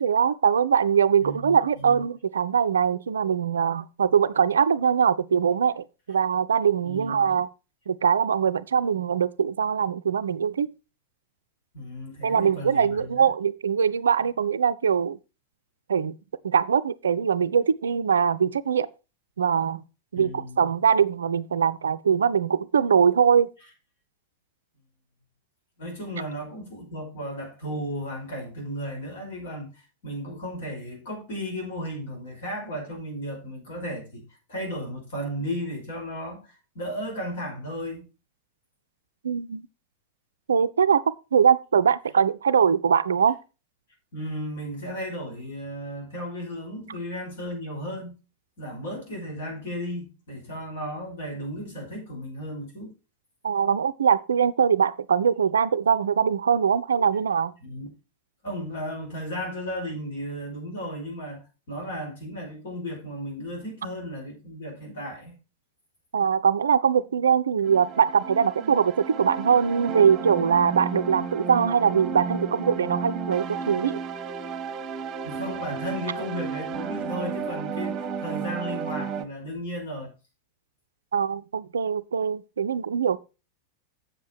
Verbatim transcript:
Thế á, cảm ơn bạn nhiều. Mình cũng rất là biết ơn cái tháng ngày này khi mà mình ờ, mặc dù vẫn có những áp lực nho nhỏ từ phía bố mẹ và gia đình, nhưng mà Ừm, được cái là mọi người vẫn cho mình được tự do làm những thứ mà mình yêu thích. ừm, Nên thế là thì mình còn rất là gì ngưỡng nữa. mộ những cái người như bạn ấy, có nghĩa là kiểu phải gạt bớt những cái gì mà mình yêu thích đi mà vì trách nhiệm và vì cuộc Ừm, sống gia đình mà mình phải làm cái thứ mà mình cũng tương đối thôi. nói chung là nó cũng phụ thuộc vào đặc thù hoàn cảnh từng người nữa, chứ còn mình cũng không thể copy cái mô hình của người khác vào cho mình được, mình có thể chỉ thay đổi một phần đi để cho nó đỡ căng thẳng thôi. Ừ. Thế chắc là sắp thời gian tới bạn sẽ có những thay đổi của bạn đúng không? Ừm, mình sẽ thay đổi ờ, theo cái hướng freelancer nhiều hơn, giảm bớt cái thời gian kia đi để cho nó về đúng cái sở thích của mình hơn một chút. Ờ, có nghĩa là khi làm freelancer thì bạn sẽ có nhiều thời gian tự do dành cho gia đình hơn đúng không? Hay là như nào? Ừm. Không, ờ, thời gian cho gia đình thì đúng rồi, nhưng mà nó là chính là cái công việc mà mình ưa thích hơn là cái công việc hiện tại. À, có nghĩa là công việc freelance thì ờ, bạn cảm thấy là nó sẽ phù hợp với sở thích của bạn hơn về kiểu là bạn được làm tự do, hay là vì bản thân cái công việc đấy nó hay mới cái thú vị? Không, bản thân cái công việc đấy thú vị thôi, chứ còn cái thời gian linh hoạt thì là đương nhiên rồi. Ờ, ok ok, thế mình cũng hiểu.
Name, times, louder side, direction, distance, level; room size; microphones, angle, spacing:
voice 1, 0.0-7.5 7.9-10.7 12.2-15.2 15.9-16.2 16.4-18.9 19.4-19.8 20.1-23.5 39.2-39.6 40.5-41.0 41.3-43.4 53.4-57.5 66.1-74.0 81.1-83.2, right 7 dB, 70° right, 0.4 m, -22 dB
voice 2, 1.2-2.1 6.8-7.4 11.7-13.3 20.1-20.7 25.8-34.2 34.5-38.1 44.1-48.2 48.6-52.9 57.6-57.9 58.4-65.4 75.2-80.1, equal, 60° left, 5.3 m, -35 dB
Deep flow, 67.6-79.2, right 6 dB, 30° right, 0.9 m, -33 dB
8.2 x 7.4 x 4.5 m
figure-of-eight pair, 90°, 0 cm